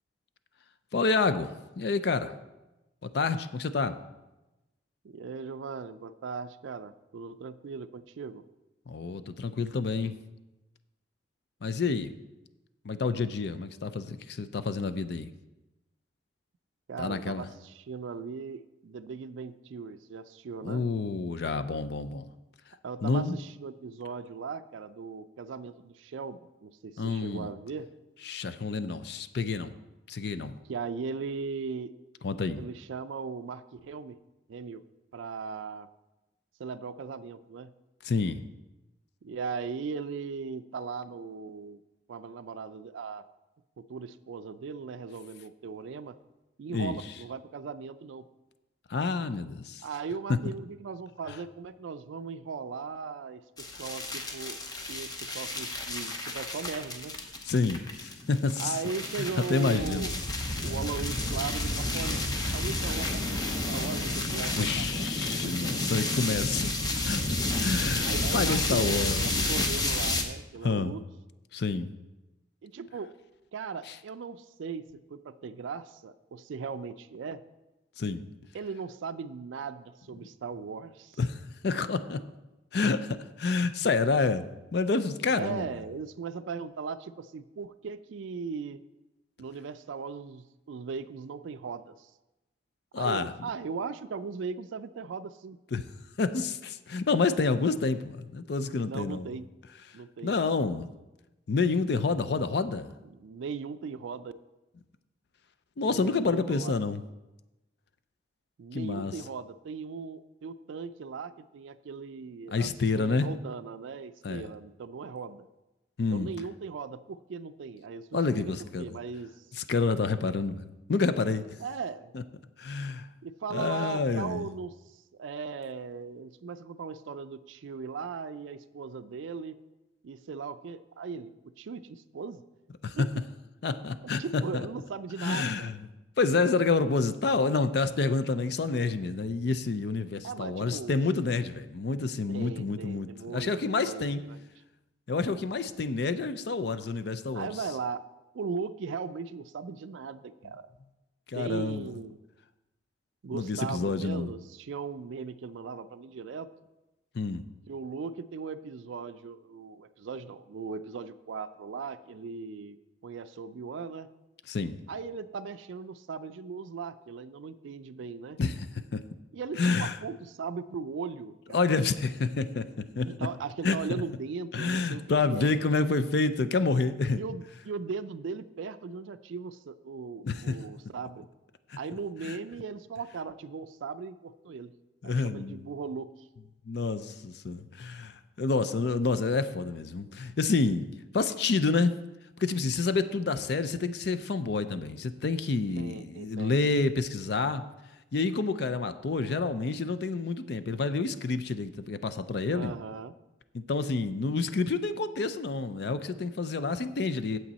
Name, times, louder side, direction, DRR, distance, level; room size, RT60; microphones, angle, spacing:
voice 1, 0.9-2.3 3.0-4.0 8.9-10.2 11.6-12.1 12.8-15.3 17.0-17.5 20.6-22.3 23.0-23.4 27.0-27.5 28.2-29.7 30.1-30.6 32.2-32.6 38.0-38.4 46.7-47.0 48.9-49.8 50.3-50.4 51.3-51.4 53.7-53.8 57.4-58.8 59.4-60.1 62.0-62.1 64.5-66.7 67.0-67.2 67.6-69.5 70.6-71.0 71.5-71.9 73.9-74.0 78.0-78.2 81.2-82.2 82.7-85.7 92.9-93.3 95.7-95.8 96.2-99.3 100.2-100.9 101.5-102.9 105.8-107.0 108.7-109.1 112.5-113.3 114.2-114.5 116.0-116.3 118.1-118.9 119.5-120.6 120.9-121.6 122.1-122.2 122.6-123.1 123.5-124.5 132.8-133.1 133.6-134.4 135.2-135.8 136.2-144.2 145.1-147.5 151.3-151.9 153.3-154.3 157.1-157.4 164.5-164.8 168.4-169.0 169.6-170.0 171.5-173.1 173.6-173.8 174.5-177.2 180.2-180.6 181.7-181.8 182.2-182.4 185.0-185.6 186.7-190.9 191.1-192.0 192.4-197.6 198.1-202.7 203.5-207.4, left 4 dB, 55° left, 12 dB, 0.4 m, -28 dB
voice 2, 5.0-8.4 16.9-20.8 22.8-27.9 30.7-31.9 32.6-34.2 34.5-34.8 35.1-35.9 36.6-37.7 39.2-41.8 42.1-43.2 43.8-46.2 46.6-48.3 49.8-54.6 54.9-57.2 58.6-60.1 60.6-62.2 62.5-65.1 65.4-65.5 68.0-71.0 72.6-73.1 73.5-77.4 78.5-81.2 85.3-88.8 89.4-92.1 93.0-95.6 98.8-99.5 99.9-100.3 103.1-104.3 105.8-106.7 108.6-112.7 112.9-115.5 116.1-119.3 121.6-122.1 123.2-124.7 125.2-129.6 130.0-131.3 131.6-132.4 132.9-133.1 134.0-135.7 140.2-141.2 142.3-144.4 147.3-148.0 148.3-150.7 151.3-152.2 153.2-156.5 157.7-162.8 163.0-164.1 164.9-168.4 169.3-171.7 173.0-175.0 175.3-175.5 177.1-181.3 181.8-184.7 185.0-186.1 190.0-190.1 195.8-196.6 202.5-203.1, right 5 dB, 80° right, 13 dB, 0.4 m, -38 dB
sound 1, 53.6-70.2, left 2 dB, 20° left, 0.7 m, -31 dB
8.8 x 7.9 x 4.1 m, 1.0 s
head